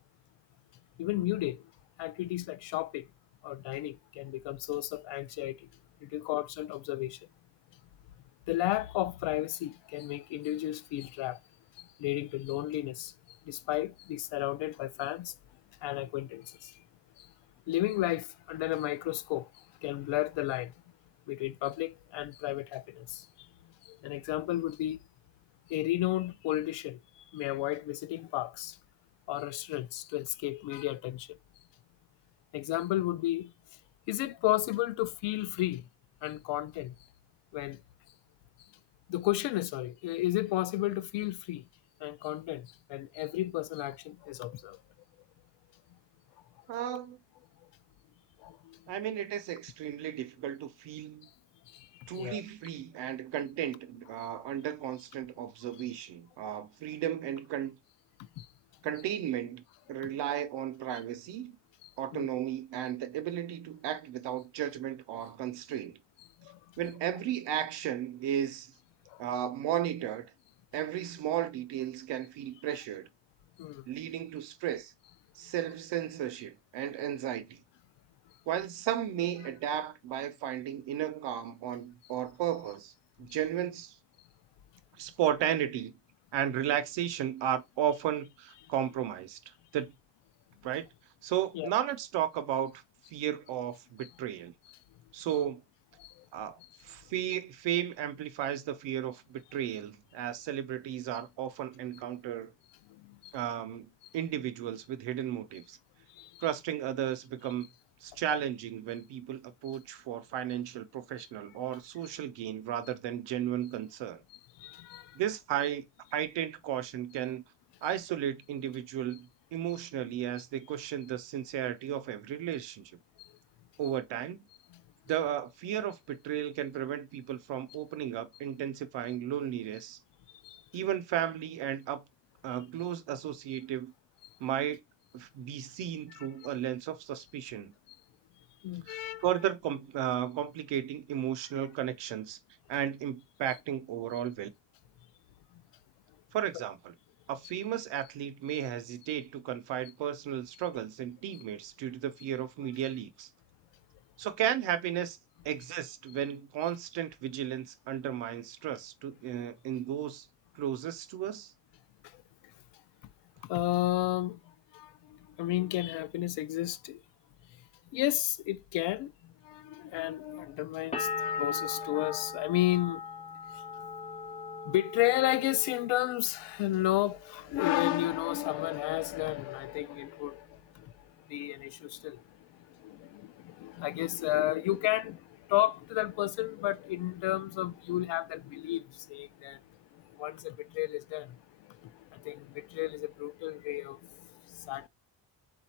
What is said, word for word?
Even muted activities like shopping or dining can become source of anxiety due to constant observation. The lack of privacy can make individuals feel trapped, leading to loneliness despite being surrounded by fans and acquaintances. Living life under a microscope can blur the line between public and private happiness. An example would be a renowned politician may avoid visiting parks or restaurants to escape media attention. Example would be, is it possible to feel free and content when the question is, sorry, is it possible to feel free and content when every personal action is observed? Um, I mean, it is extremely difficult to feel Yeah. truly free and content uh, under constant observation. Uh, freedom and con- containment rely on privacy, autonomy, and the ability to act without judgment or constraint. When every action is uh, monitored, every small details can feel pressured, Hmm. leading to stress, self-censorship, and anxiety. While some may adapt by finding inner calm on or purpose, genuine s- spontaneity and relaxation are often compromised. The, right? So Yeah. now let's talk about fear of betrayal. So uh, fa- fame amplifies the fear of betrayal as celebrities are often encounter um, individuals with hidden motives. Trusting others becomes challenging when people approach for financial, professional, or social gain rather than genuine concern. This high, heightened caution can isolate individual emotionally as they question the sincerity of every relationship. Over time, the uh, fear of betrayal can prevent people from opening up, intensifying loneliness. Even family and up uh, close associative might f- be seen through a lens of suspicion, Hmm. further com- uh, complicating emotional connections and impacting overall well. For example, a famous athlete may hesitate to confide personal struggles in teammates due to the fear of media leaks. So, can happiness exist when constant vigilance undermines trust to, uh, in those closest to us? Um, I mean, can happiness exist? Yes, it can, and undermines the closest to us. I mean, betrayal, I guess, symptoms. No, when you know someone has done, I think it would be an issue still. I guess uh, you can talk to that person, but in terms of you'll have that belief saying that once a betrayal is done, I think betrayal is a brutal way of sad.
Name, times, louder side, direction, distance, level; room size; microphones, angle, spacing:
voice 1, 1.0-1.6 2.0-3.1 3.4-5.7 6.0-7.2 8.5-11.4 11.8-13.1 13.5-15.3 15.8-16.7 17.2-17.3 17.7-19.5 19.8-20.7 21.3-23.3 23.8-25.0 25.7-27.0 27.3-28.8 29.3-31.3 32.5-33.5 34.1-35.8 36.2-36.9 37.5-37.8 39.1-41.6 42.0-44.8 48.4-48.8 51.7-52.4 58.4-58.5 61.8-62.3 66.4-66.6 69.1-69.2 73.6-73.8 91.5-91.7 95.3-95.4 96.0-96.2 103.2-103.3 106.2-106.5 109.7-109.8 114.6-115.2 123.2-123.3 124.7-124.8 130.4-130.6 138.6-139.2 162.1-162.2 163.5-164.4 164.7-167.0 167.9-169.1 169.4-173.0 174.6-180.9 181.3-182.2 182.8-189.6 190.1-191.4 191.8-194.9, left 15 dB, 90° left, 0.5 m, -32 dB
voice 2, 46.7-47.2 48.9-51.3 52.1-57.8 58.8-59.6 59.9-61.6 62.0-66.0 66.8-68.7 69.2-70.3 70.7-73.1 73.9-74.9 75.4-77.6 78.5-82.9 83.2-84.0 85.0-85.9 86.3-89.4 89.7-89.9 90.6-90.9 91.2-92.8 93.1-94.5 95.1-95.6 96.3-96.6 96.8-102.5 103.3-105.8 106.4-107.7 108.0-114.2 115.1-115.9 116.1-117.4 117.8-122.9 123.8-124.4 125.1-130.0 130.7-132.0 132.4-133.9 134.4-134.8 135.1-137.7 138.9-142.4 142.7-144.5 146.3-146.9 147.3-153.3 154.2-155.2 155.4-160.3 160.5-161.5, right 10 dB, 85° right, 0.8 m, -34 dB
sound 1, 170.9-176.6 176.9-177.6, left 5 dB, 15° left, 1.2 m, -39 dB
4.1 x 2.5 x 4.2 m
cardioid pair, 155°, 42 cm